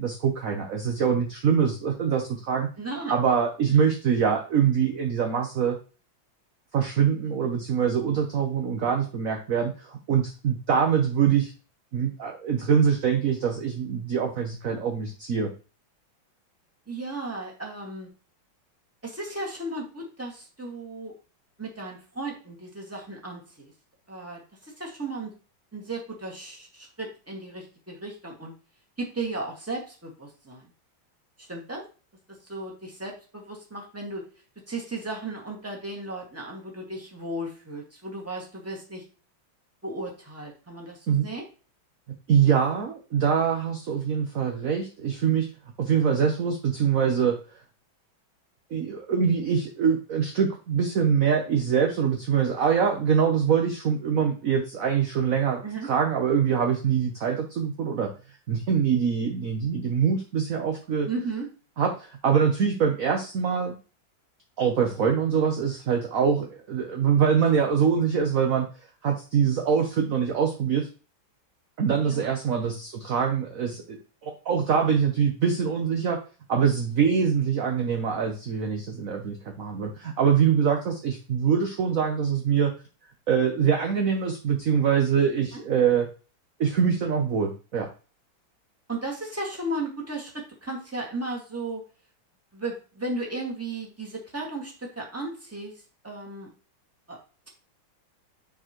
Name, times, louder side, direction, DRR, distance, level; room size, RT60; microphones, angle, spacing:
voice 1, 0.0-2.7 3.1-5.8 6.7-11.5 11.9-15.5 41.1-41.3 42.3-45.5 45.8-47.4 48.7-58.1 58.5-61.1 61.8-63.8 64.6-68.7 69.0-70.9 71.8-76.2 76.5-82.7 83.3-86.1 86.6-87.9, right 7 dB, 50° right, 3 dB, 1.1 m, -24 dB
voice 2, 2.8-3.1 16.9-18.1 19.0-21.1 21.6-23.7 24.1-25.3 25.7-28.5 29.0-30.7 31.4-31.8 32.5-34.3 34.7-39.0 39.8-41.5 55.6-55.9 61.0-61.5 72.0-72.3 85.4-85.6 88.9-91.8 92.5-96.5 97.1-97.2, right 2 dB, 5° right, -1 dB, 1.9 m, -35 dB
9.9 x 4.7 x 3.1 m, 0.35 s
omnidirectional pair, 2.2 m